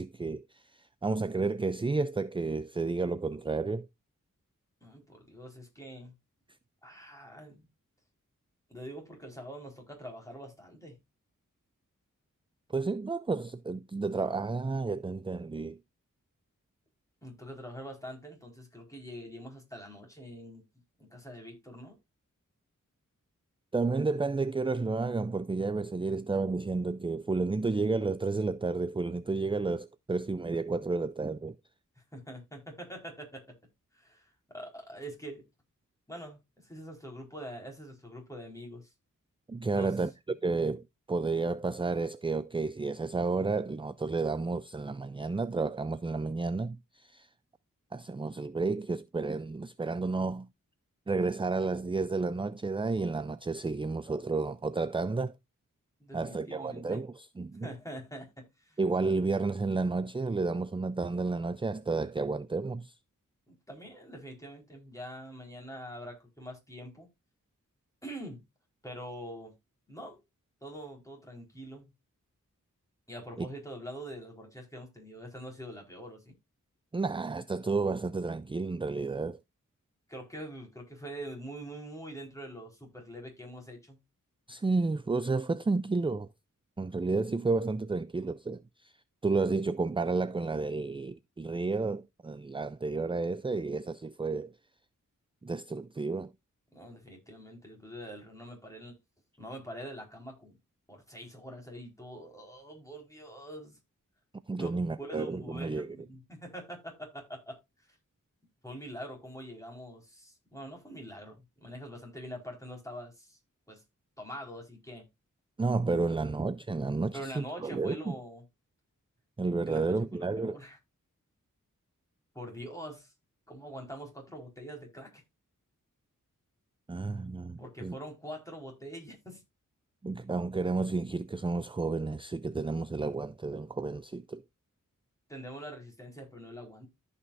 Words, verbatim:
Así que vamos a creer que sí hasta que se diga lo contrario. Ay, por Dios, es que... Ah, lo digo porque el sábado nos toca trabajar bastante. Pues sí, no, pues eh, de trabajo. Ah, ya te entendí. Nos toca trabajar bastante, entonces creo que lleguemos hasta la noche en, en casa de Víctor, ¿no? También depende de qué horas lo hagan, porque ya ves, ayer estaban diciendo que fulanito llega a las tres de la tarde, fulanito llega a las tres y media, cuatro de la tarde. Ah, es que, bueno, es que ese es nuestro grupo de, ese es nuestro grupo de amigos. Que ahora también Nos, lo que podría pasar es que, ok, si es a esa hora, nosotros le damos en la mañana, trabajamos en la mañana, hacemos el break, esperen- esperando no regresar a las diez de la noche, ¿da? Y en la noche seguimos otro, otra tanda hasta que definitivamente. aguantemos. Ujú. Igual el viernes en la noche le damos una tanda en la noche hasta que aguantemos. También, definitivamente, ya mañana habrá creo que más tiempo, pero no, todo, todo tranquilo. Y a Y propósito, hablando de las borracheras que hemos tenido, esta no ha sido la peor, ¿o sí? nada, está todo bastante tranquilo en realidad. Creo que, creo que fue muy, muy, muy dentro de lo súper leve que hemos hecho. Sí, o sea, fue tranquilo. En realidad sí fue bastante tranquilo. O sea, tú lo has dicho, compárala con la del río, la anterior a esa, y esa sí fue destructiva. No, definitivamente, después del no me paré, en- no me paré de la cama con, por seis horas ahí todo. Oh, por Dios, Yo ni no me puedo acuerdo cómo moverme. llegué. Fue un milagro cómo llegamos. Bueno, no fue un milagro. Manejas bastante bien, aparte no estabas, pues, tomado, así que. No, pero en la noche, en la noche Pero en la sin noche fue problema. lo. El En la noche verdadero fue lo milagro. peor. Por Dios, cómo aguantamos cuatro botellas de crack. Ah, no. Porque Pues, fueron cuatro botellas. aún queremos fingir que somos jóvenes y que tenemos el aguante de un jovencito. Tendremos la resistencia, pero no el aguante.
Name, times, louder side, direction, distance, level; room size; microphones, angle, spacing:
voice 1, 0.0-3.9 12.7-15.8 23.7-31.5 39.5-47.3 47.9-50.5 51.1-55.3 56.1-57.7 58.8-63.0 76.9-79.4 84.5-86.3 86.8-88.9 89.2-94.5 95.4-96.3 104.5-106.0 115.6-118.1 119.4-120.6 126.9-127.9 130.0-134.4, right 3 dB, 15° right, 0.4 m, -31 dB
voice 2, 4.8-6.1 6.8-7.7 8.7-11.0 17.2-20.6 21.0-22.0 32.1-33.4 33.9-35.4 36.1-38.9 39.7-39.9 56.0-57.0 57.6-58.8 63.5-67.1 68.0-68.4 68.8-69.5 69.9-70.2 70.6-71.9 73.1-76.4 80.1-84.0 96.7-99.0 99.4-100.5 100.9-103.8 104.6-107.6 108.6-113.4 113.7-113.8 114.2-115.1 117.1-118.4 119.7-119.9 120.1-120.8 122.3-123.1 123.5-125.1 127.6-129.4 135.3-136.9, equal, 10° left, 4.5 m, -44 dB
14.0 x 5.9 x 2.6 m
wide cardioid pair, 70°, 32 cm